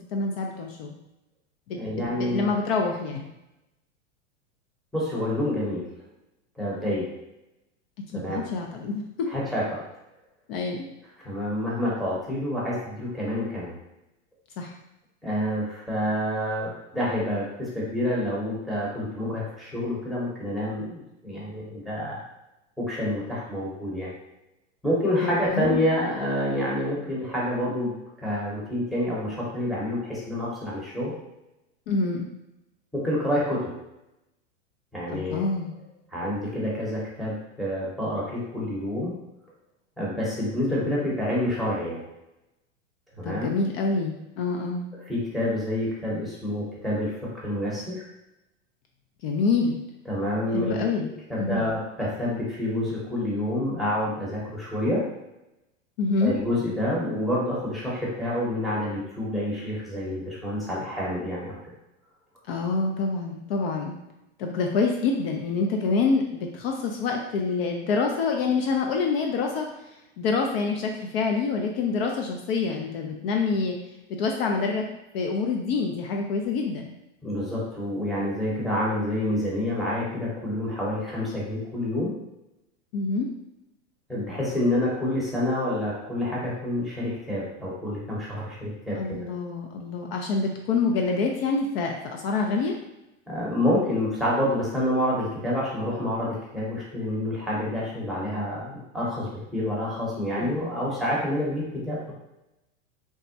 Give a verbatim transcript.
الثمان ساعات بتوع الشغل بت... بت... بت... لما يعني بتروح يعني بص هو النوم جميل ده مبدئيا اكيد تمام محدش هيعترض. محدش هيعترض ايوه تمام مهما تعطيله وعايز تديله كمان وكمان صح آه فده هيبقى بنسبة كبيرة لو انت كنت مرهق في الشغل وكده ممكن انام يعني ده اوبشن متاح موجود يعني ممكن حاجة تانية آه يعني ممكن حاجة برضه كروتين تاني أو نشاط تاني بعمله بحيث إن أنا أفصل عن الشغل امم ممكن قراءة كتب يعني الله عندي كده كذا كتاب آه، بقرا فيه كل يوم آه، بس بنسبة كبيرة بيبقى علمي شرعي يعني طب تمام جميل قوي اه اه في كتاب زي كتاب اسمه كتاب الفقه الميسر جميل تمام حلو قوي الكتاب ده بثبت فيه جزء كل يوم أقعد أذاكره شوية الجزء ده وبرضه آخد الشرح بتاعه من على اليوتيوب لأي شيخ زي الباشمهندس علي حامد يعني أو كده. اه طبعا طبعا طب ده كويس جدا ان انت كمان بتخصص وقت الدراسة يعني مش هنقول ان هي دراسة دراسة يعني بشكل فعلي ولكن دراسة شخصية انت بتنمي بتوسع مداركك في امور الدين دي حاجة كويسة جدا بالظبط ويعني زي كده عامل زي ميزانية معايا كده كل يوم حوالي خمسة جنيه كل يوم مهم. بحيث إن أنا كل سنة ولا كل حاجة أكون شاري كتاب أو كل كام شهر شاري كتاب كده. الله الله عشان بتكون مجلدات يعني ف- فأسعارها غالية آه، ممكن ساعات برضه بستنى معرض الكتاب عشان أروح معرض الكتاب وأشتري منه الحاجة دي عشان يبقى عليها أرخص بكتير وعليها خصم يعني أو ساعات إن أنا بجيب كتاب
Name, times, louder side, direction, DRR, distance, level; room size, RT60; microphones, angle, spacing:
voice 1, 0.1-0.9 1.7-3.3 8.1-9.3 10.5-10.9 14.6-14.7 25.2-25.8 31.9-32.3 35.1-35.7 43.2-44.8 49.2-49.8 50.5-51.1 51.4-51.7 56.0-56.3 62.5-63.9 64.4-69.7 70.2-73.8 74.1-74.9 75.1-76.9 82.9-83.3 88.9-92.8 100.4-100.7, left 4 dB, 55° left, 2 dB, 0.5 m, -26 dB
voice 2, 1.7-2.5 4.9-5.8 6.6-7.1 8.1-8.4 9.3-9.8 11.2-13.7 15.2-22.2 22.8-24.1 24.8-27.9 28.2-31.1 32.9-33.7 34.9-35.4 36.1-39.1 40.0-42.0 43.1-43.5 45.1-48.0 50.1-50.9 51.3-55.1 56.2-61.6 77.2-82.1 84.1-89.2 93.3-102.1, left 1 dB, ahead, -6 dB, 0.7 m, -28 dB
3.5 x 2.1 x 2.7 m, 0.92 s
supercardioid pair, 135°, 37 cm